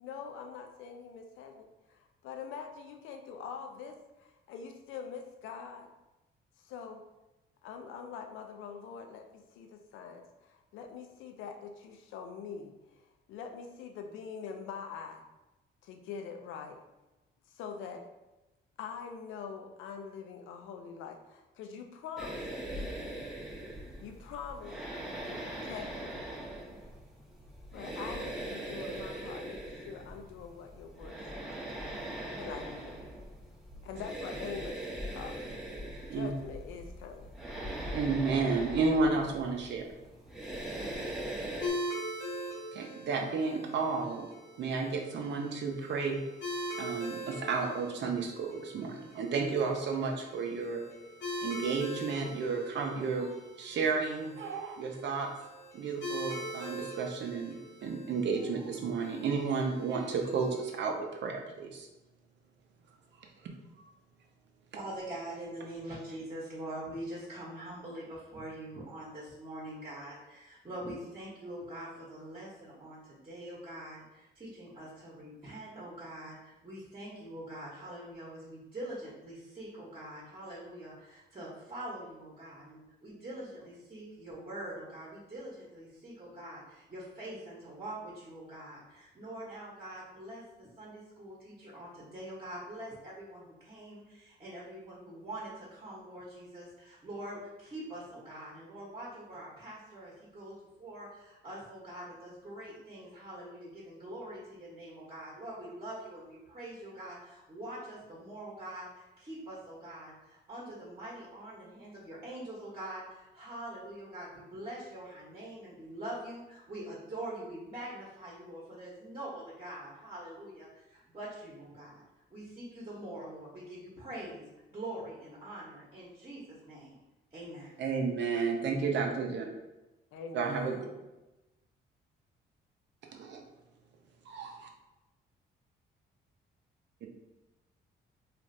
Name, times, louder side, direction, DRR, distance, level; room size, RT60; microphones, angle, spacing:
voice 1, 0.0-5.9 6.6-7.0 7.6-12.7 13.3-15.2 15.8-16.8 17.5-18.0 18.8-23.2 24.0-24.8 25.2-26.2 27.7-31.9 32.4-33.0 33.8-34.8 35.1-35.6 36.1-37.3 130.1-130.9, left 6 dB, 90° left, 5 dB, 0.4 m, -44 dB
sound 1, 22.2-41.7, right 1 dB, ahead, 0.7 m, -41 dB
voice 2, 37.9-39.9 42.7-44.3 44.6-46.2 46.8-50.8 51.4-55.3 55.7-61.9 63.2-63.3 127.8-129.5 130.3-130.8 133.1-133.4 134.3-134.6, right 4 dB, 65° right, 2 dB, 0.6 m, -32 dB
sound 2, 41.6-60.8, equal, 60° left, 0.8 m, -42 dB
voice 3, 64.7-122.0 122.3-124.4 124.7-126.9 127.3-127.8, right 1 dB, 30° right, -6 dB, 1.0 m, -44 dB
3.1 x 2.4 x 2.6 m, 1.0 s
cardioid pair, 90°, 20 cm